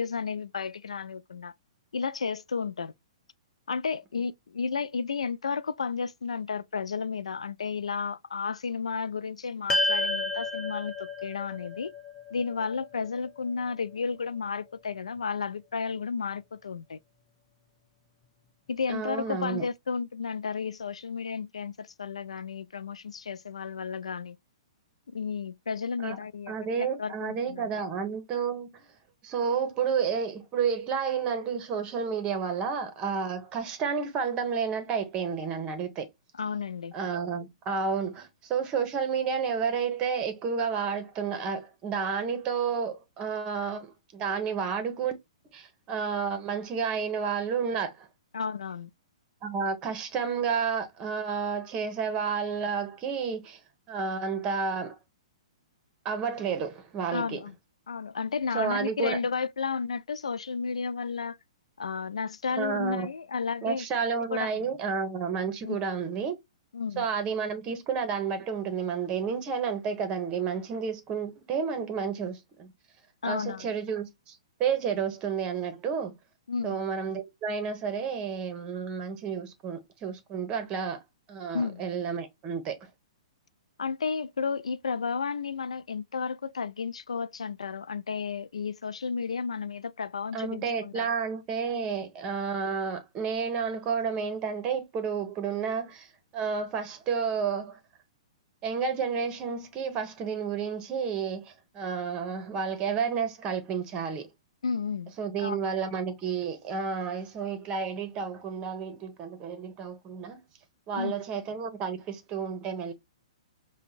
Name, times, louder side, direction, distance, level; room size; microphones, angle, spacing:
voice 1, 0.0-1.5 1.9-2.9 3.7-11.9 12.3-17.0 18.7-24.4 25.1-27.6 36.3-36.9 48.3-48.9 57.1-57.6 57.9-61.4 61.8-64.7 65.6-65.9 66.7-67.1 73.2-73.7 76.5-76.8 81.5-81.8 83.8-91.1 104.6-105.1 105.4-105.6 110.9-111.1, left 5 dB, 85° left, 0.4 m, -32 dB
sound 1, 9.7-14.2, left 1 dB, 15° left, 0.5 m, -32 dB
voice 2, 18.9-19.6 26.0-26.2 26.5-28.7 29.2-36.1 36.9-45.1 45.5-48.1 49.4-53.6 53.9-55.0 56.0-57.4 58.5-59.2 62.6-63.1 63.6-66.4 67.0-72.7 73.2-76.1 76.6-81.0 81.3-82.8 90.3-96.1 96.3-97.8 98.6-104.3 105.2-110.4 110.9-112.9, right 6 dB, 30° right, 1.0 m, -31 dB
5.1 x 2.3 x 2.4 m
hypercardioid pair, 130°, 3 cm